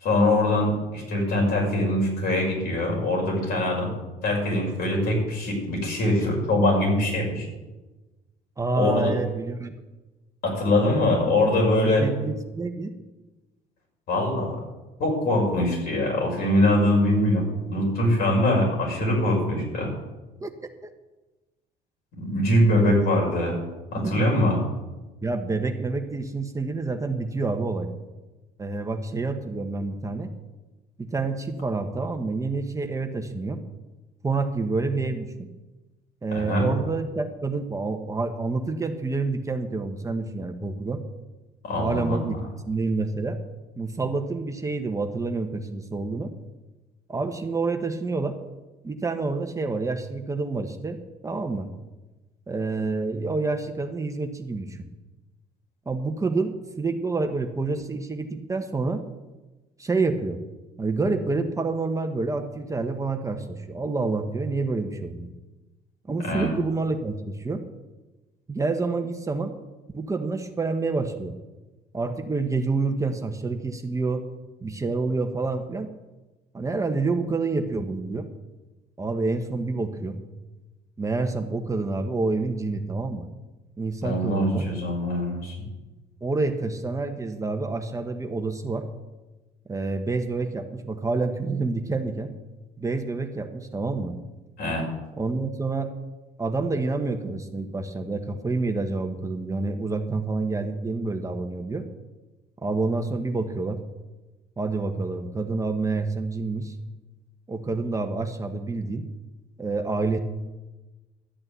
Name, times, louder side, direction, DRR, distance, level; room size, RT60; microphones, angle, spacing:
voice 1, 0.0-3.9 4.2-7.5 8.8-9.1 10.4-12.1 14.1-14.6 15.0-19.9 22.1-23.6 23.9-24.6 36.3-36.7 41.6-42.2 66.2-66.5 84.0-85.6 94.6-94.8, left 1 dB, 65° left, -1 dB, 6.4 m, -23 dB
voice 2, 8.6-9.7 11.8-12.9 20.4-20.5 22.7-23.2 24.0-24.3 25.2-27.9 28.6-30.3 31.0-33.6 34.2-35.3 36.2-41.0 41.8-42.4 42.7-43.4 43.8-46.3 47.1-48.4 48.8-51.7 52.5-54.8 55.9-59.0 59.8-60.4 60.8-65.3 66.1-67.6 68.5-69.6 69.9-71.3 71.9-74.2 74.6-75.9 76.5-78.3 79.0-80.2 81.0-83.3 83.8-84.7 86.2-88.9 89.7-92.3 92.8-94.1 95.2-95.9 96.4-101.8 102.6-103.8 104.6-106.7 107.5-109.1 109.6-110.2, right 3 dB, 20° right, 5 dB, 1.2 m, -28 dB
12.5 x 8.7 x 8.3 m, 1.1 s
cardioid pair, 110°, 17 cm